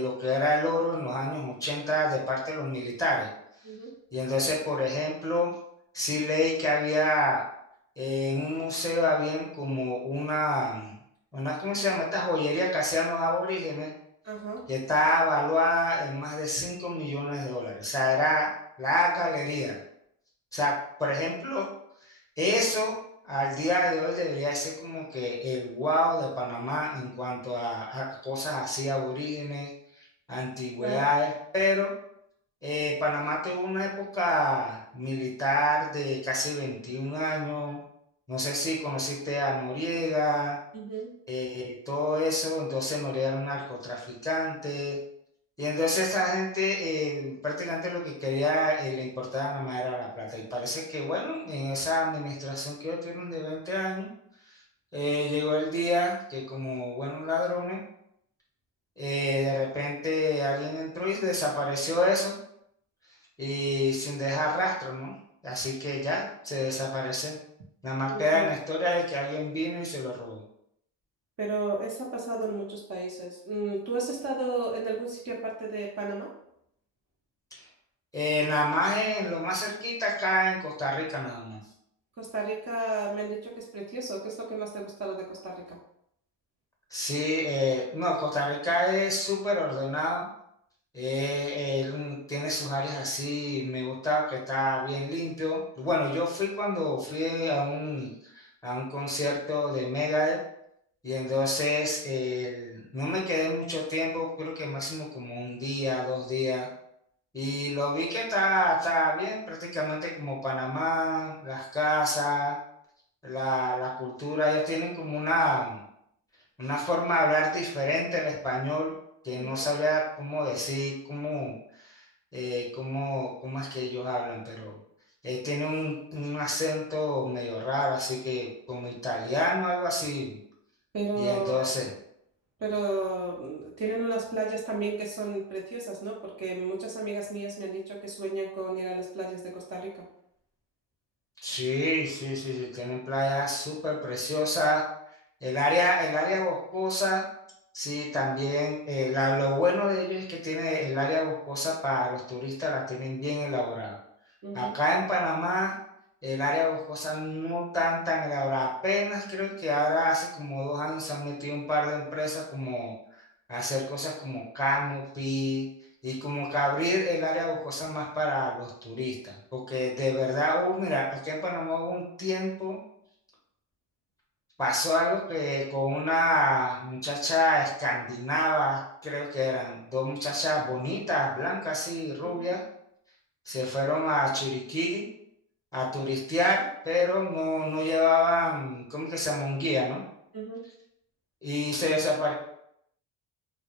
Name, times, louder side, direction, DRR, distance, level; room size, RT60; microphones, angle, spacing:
voice 1, 0.0-3.3 4.1-5.5 5.9-7.4 8.0-10.9 11.3-13.9 14.7-18.5 18.8-19.8 20.5-20.7 21.0-21.7 22.1-23.0 23.2-29.7 30.3-31.9 32.6-37.8 38.3-40.6 41.3-45.0 45.6-54.1 54.9-57.8 59.0-62.4 63.4-65.1 65.4-67.4 67.8-70.4 77.5-77.6 78.1-81.6 86.9-90.3 90.9-100.4 101.0-106.7 107.3-112.6 113.2-115.8 116.6-118.9 119.2-121.5 121.8-122.0 122.3-124.7 125.2-130.4 131.2-131.9 141.4-144.8 145.4-147.2 147.7-154.0 154.5-155.8 156.2-162.9 163.5-165.6 166.0-172.8 174.6-182.6 183.5-185.1 185.7-190.0 191.4-192.3, left 1 dB, 10° left, -4 dB, 0.6 m, -28 dB
voice 2, 14.2-14.7 30.8-31.0 40.7-41.1 68.1-68.5 71.4-76.3 82.2-85.8 119.4-119.6 130.9-131.7 132.6-139.9 154.4-154.7 182.2-182.5 190.3-190.6, right 3 dB, 35° right, -3 dB, 0.5 m, -33 dB
2.3 x 2.0 x 2.8 m, 0.72 s
cardioid pair, 105°, 46 cm